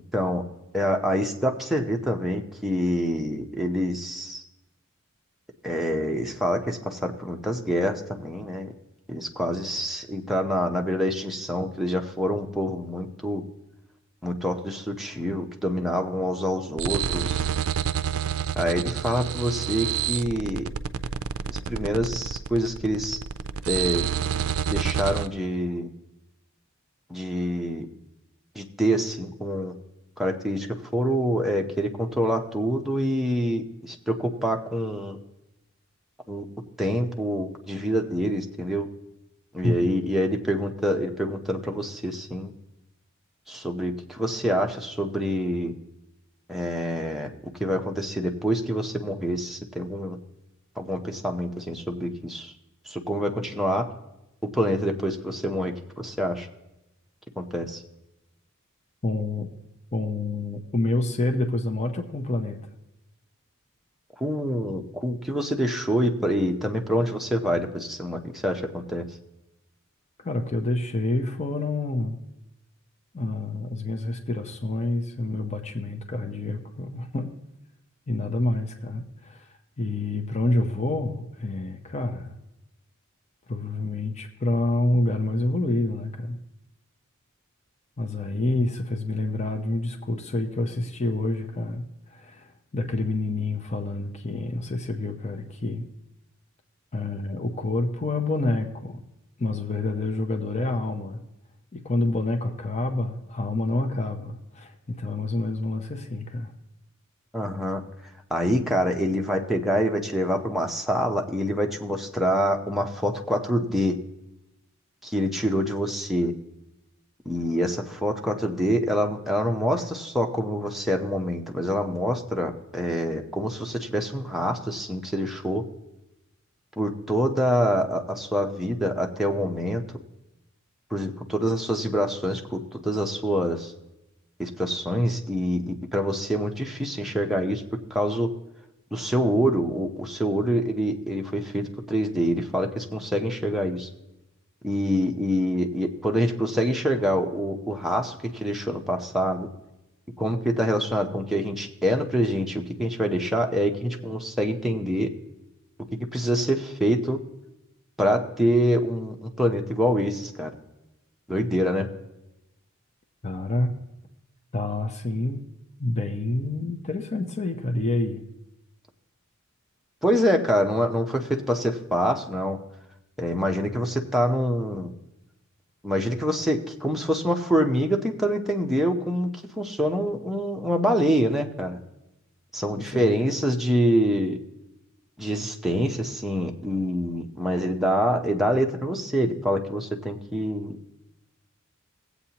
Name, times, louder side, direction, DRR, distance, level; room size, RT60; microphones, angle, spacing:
voice 1, 0.1-0.4 0.7-4.4 5.6-8.7 9.1-13.4 14.2-17.4 18.6-20.7 21.5-23.2 23.7-24.0 24.7-25.9 27.1-27.9 28.5-29.7 30.2-30.7 30.9-35.2 36.3-36.4 36.8-38.9 39.5-42.5 43.5-45.7 46.5-47.3 47.6-50.2 50.8-52.5 52.9-53.9 54.5-55.7 56.0-56.5 57.4-57.8 64.2-69.0 107.3-107.8 108.3-114.0 115.0-116.3 117.3-125.6 126.8-129.8 130.9-133.7 134.4-137.6 137.9-138.3 138.9-143.9 144.6-149.5 150.2-155.1 156.1-157.2 158.0-160.5 161.3-161.9 170.0-172.6 173.2-174.9 175.8-179.3 179.6-181.8 182.5-184.4 185.2-190.8, equal, ahead, 1 dB, 0.8 m, -26 dB
sound 1, 16.8-25.3, right 8 dB, 75° right, 0.4 m, -28 dB
voice 2, 39.6-39.9 59.0-59.5 59.9-62.6 70.2-72.2 73.1-77.3 78.1-79.5 79.8-82.3 83.5-86.4 88.0-91.8 92.1-95.9 96.9-99.0 99.4-101.2 101.7-106.5 163.2-163.7 164.5-165.4 165.8-168.2 182.8-183.1, left 2 dB, 35° left, 5 dB, 0.7 m, -28 dB
17.0 x 8.1 x 2.9 m, 0.93 s
head